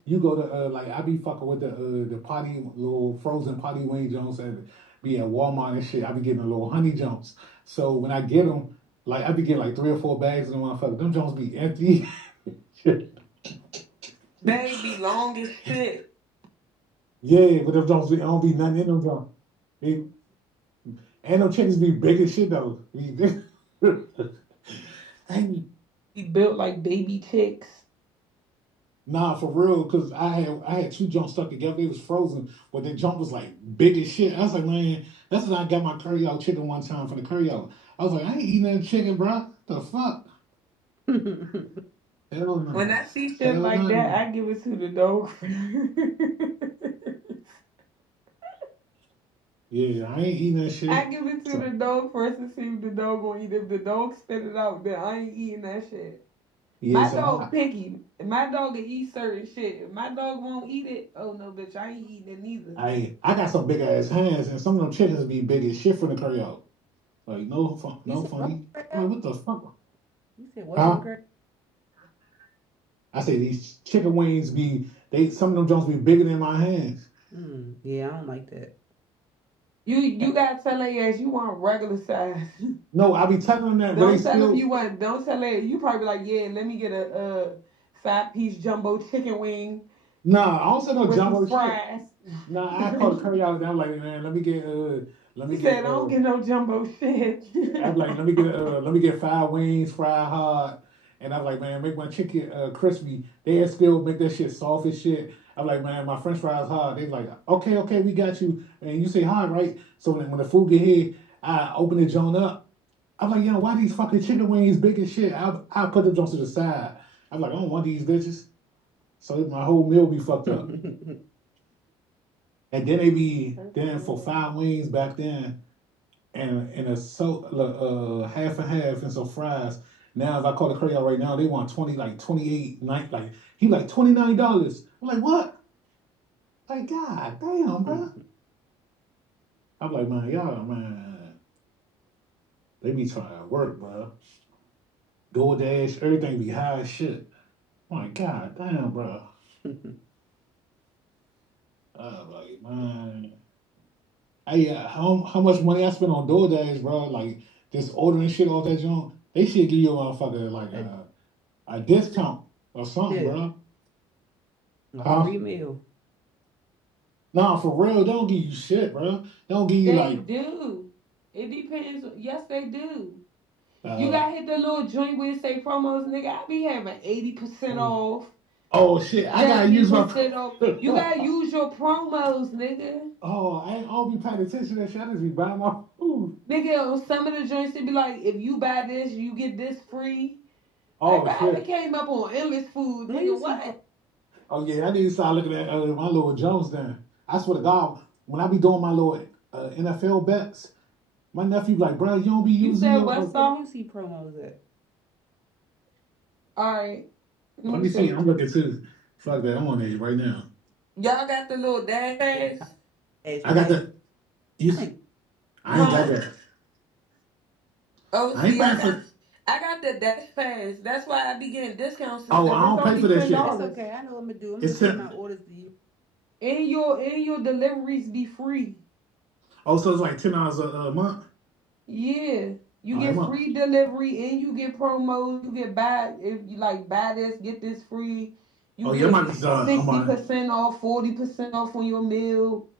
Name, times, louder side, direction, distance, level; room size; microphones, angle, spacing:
voice 1, 0.1-8.6 9.1-12.3 12.7-13.0 13.4-14.1 14.4-15.0 15.6-15.8 17.2-19.2 19.8-20.0 20.8-20.9 21.2-23.4 23.8-24.3 24.6-25.6 29.1-40.2 42.3-42.9 43.4-44.1 49.7-51.0 51.5-51.6 56.8-57.4 62.8-66.6 67.3-68.6 68.9-69.6 70.7-71.0 73.1-77.0 82.9-84.6 90.2-91.7 92.5-95.0 95.4-96.1 97.7-100.8 101.2-112.6 113.2-118.4 119.2-120.6 122.7-125.5 126.3-135.5 136.7-138.1 139.8-141.3 142.8-144.4 145.3-147.2 147.9-149.3 151.9-153.3 154.5-159.1 159.3-161.0 161.7-162.3 162.7-163.5 165.0-165.3 167.3-170.2 173.8-174.2 178.7-180.2 180.6-181.0 183.2-186.3 191.0-191.6 194.5-197.0 197.3-198.0 198.3-199.2 199.5-200.7 201.3-203.3 207.7-208.9 209.2-210.4 213.4-213.8 214.6-214.8 215.6-216.2 218.3-218.9 222.3-223.5 224.6-225.1 229.6-231.3 232.9-233.3 238.8-240.1, right 5 dB, 75° right, 1.2 m, -23 dB
voice 2, 14.4-16.0 26.2-27.8 42.7-47.6 48.4-48.7 50.9-56.2 56.9-62.8 79.9-82.8 84.0-87.6 88.0-89.8 91.0-92.0 92.3-93.1 95.5-98.2 123.6-123.7 124.0-124.2 169.9-170.9 171.3-173.2 174.0-178.3 179.4-180.5 180.8-183.1 186.5-190.4 191.1-193.7 202.6-203.6 206.6-207.0 207.6-208.3 211.0-212.7 215.7-216.1 218.1-218.9 219.5-223.7 226.4-228.7 231.9-232.6 232.8-238.3 238.8-239.2 239.7-242.6, right 4 dB, 45° right, 1.1 m, -26 dB
voice 3, 41.1-41.7 68.1-68.5 68.7-69.1 70.4-71.2 77.3-78.7 120.5-121.2 137.9-138.1 149.6-149.9 160.5-160.9 163.1-163.3 164.9-165.8 177.7-177.9 193.1-193.6 203.1-204.5 212.3-212.5 213.2-213.8 214.7-214.9 215.7-216.1 223.4-225.7, right 1 dB, 25° right, 1.2 m, -32 dB
7.6 x 3.2 x 5.9 m
cardioid pair, 140°, 11 cm